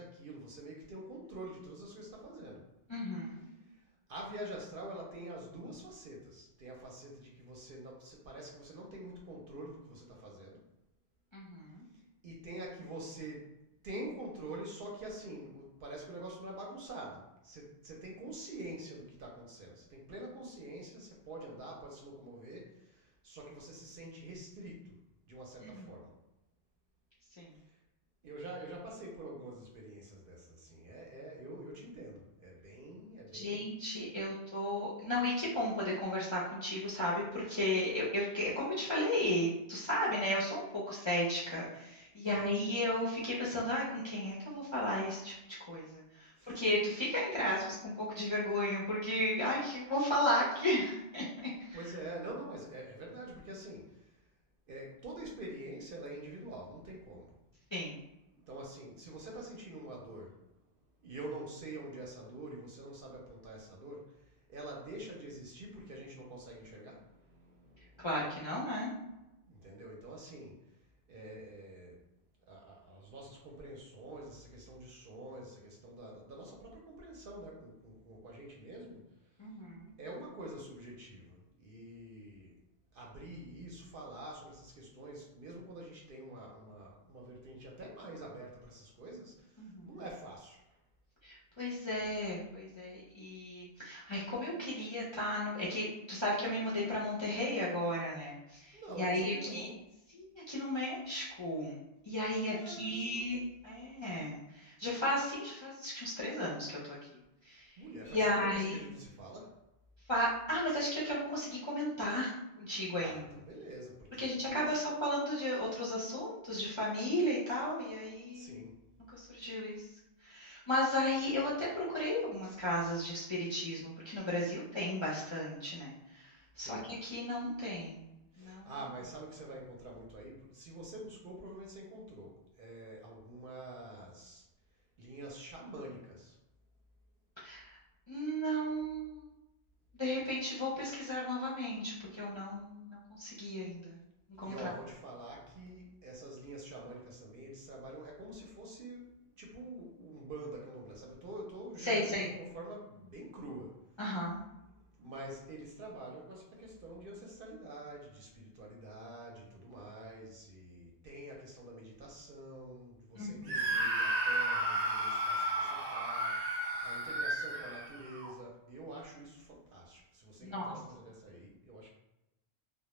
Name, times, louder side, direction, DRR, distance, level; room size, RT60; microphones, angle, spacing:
voice 1, 0.0-2.7 4.1-10.6 12.2-13.5 13.8-25.0 25.3-26.1 28.2-34.0 42.3-42.5 46.4-46.6 51.7-54.1 54.7-57.3 58.4-60.4 61.0-64.2 64.5-68.1 69.5-70.6 71.1-72.0 72.5-79.0 80.0-82.5 82.9-90.6 98.7-99.8 102.4-103.4 107.8-109.5 113.0-114.9 118.3-118.7 126.6-126.9 128.3-134.5 135.0-136.4 144.4-154.0 155.0-166.5 166.8-171.9, right 1 dB, 60° right, -2 dB, 0.7 m, -47 dB
voice 2, 2.9-3.5 11.3-11.8 25.6-25.9 27.4-27.5 33.3-46.3 46.5-51.8 57.7-58.0 68.0-68.9 79.4-79.9 89.6-89.8 91.2-99.7 100.1-101.8 102.1-107.0 107.5-107.7 108.1-108.8 110.1-112.3 112.6-113.2 114.2-118.6 119.1-119.8 120.3-126.2 126.6-128.0 128.4-128.7 137.4-137.7 138.1-139.3 139.9-144.0 144.4-144.7 151.8-152.3 154.0-154.4 163.2-163.5 163.8-163.9 170.4-170.7, left 1 dB, 40° left, -7 dB, 0.4 m, -34 dB
Screaming, 163.5-168.3, right 1 dB, 90° right, 0.9 m, -33 dB
2.1 x 2.0 x 3.0 m, 0.93 s
omnidirectional pair, 1.1 m